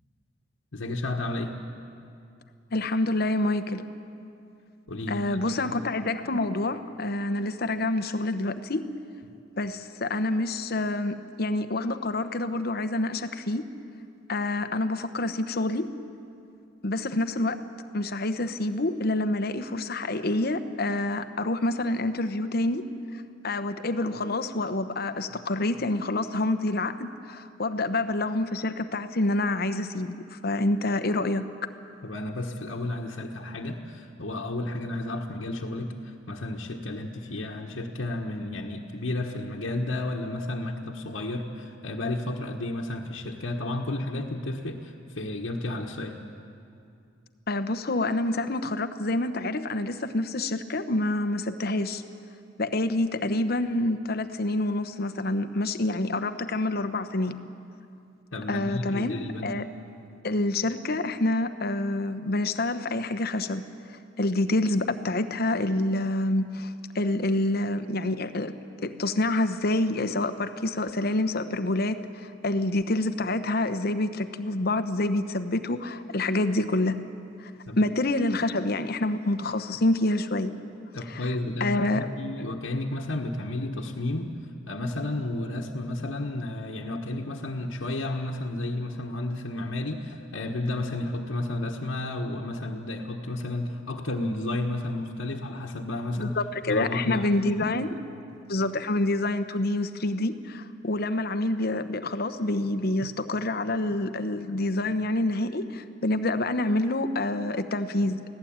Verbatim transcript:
ازيك يا شهد عامله ايه؟ الحمد لله يا مايكل. قولي لي أه بص، انا كنت بقى. عايزاك في موضوع. أه انا لسه راجعه من الشغل دلوقتي. بس انا مش أه يعني واخده قرار كده برضو عايزه اناقشك فيه. أه انا بفكر اسيب شغلي، بس في نفس الوقت مش عايزه اسيبه الا لما الاقي فرصه حقيقيه، أه اروح مثلا انترفيو تاني، أه واتقبل وخلاص، و- وابقى استقريت، يعني خلاص همضي العقد وابدا بقى ابلغهم في الشركه بتاعتي ان انا عايزه اسيبه. فانت ايه رايك؟ طب انا بس في الاول عايز اسالك على حاجه. هو اول حاجه انا عايز اعرف مجال شغلك. مثلا الشركه اللي انت فيها هل شركه من يعني كبيره في المجال ده ولا مثلا مكتب صغير؟ آه، بقالك فتره قد ايه مثلا في الشركه؟ طبعا كل الحاجات دي بتفرق في اجابتي على السؤال. آه، بص، هو انا من ساعه ما اتخرجت زي ما انت عارف انا لسه في نفس الشركه، ما ما سبتهاش. بقالي تقريبا ثلاث سنين ونص مثلا، مش يعني قربت اكمل اربع سنين. طب آه، مجالك ايه تمام. تقريبا؟ آه الشركه احنا آه بنشتغل في اي حاجه خشب. الديتيلز بقى بتاعتها، ال ال ال يعني تصنيعها ازاي، سواء باركيه سواء سلالم سواء برجولات. الديتيلز بتاعتها ازاي بيتركبوا في بعض، ازاي بيتثبتوا، الحاجات دي كلها. طب ماتيريال الخشب يعني احنا متخصصين فيها شوية. طب كويس بجد. آه انت وكأنك مثلا بتعملي تصميم آه، مثلا ورسم مثلا، آه، يعني وكأنك مثلا شوية عامل مثلا زي مثلا المهندس المعماري. آه، بيبدأ مثلا يحط مثلا رسمة ومثلا بيبدأ يحط مثلا أكتر من ديزاين مثلا مختلف على حسب بقى مثلا بالظبط كده، طلبات احنا العميل. بنديزاين. بالظبط احنا بنديزاين تو دي و ثري دي. ولما العميل بي بي خلاص بي بيستقر على ال- الديزاين يعني النهائي، بنبدأ بقى نعمل له آه التنفيذ.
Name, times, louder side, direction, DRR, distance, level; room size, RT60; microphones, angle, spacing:
voice 1, 0.7-1.5 4.9-5.7 32.0-46.2 58.3-59.5 77.7-77.8 80.9-84.3 84.7-96.3 96.7-97.5, left 2 dB, 85° left, -2 dB, 1.4 m, -32 dB
voice 2, 2.7-3.8 5.1-8.8 9.6-13.7 14.3-15.9 16.8-17.6 17.9-22.8 23.1-31.4 47.5-52.0 52.6-57.3 58.5-59.6 60.2-63.6 63.9-76.9 77.4-80.5 81.1-82.2 96.2-97.9 98.5-108.2, left 2 dB, 55° left, 10 dB, 1.0 m, -27 dB
24.5 x 16.5 x 8.8 m, 2.5 s
head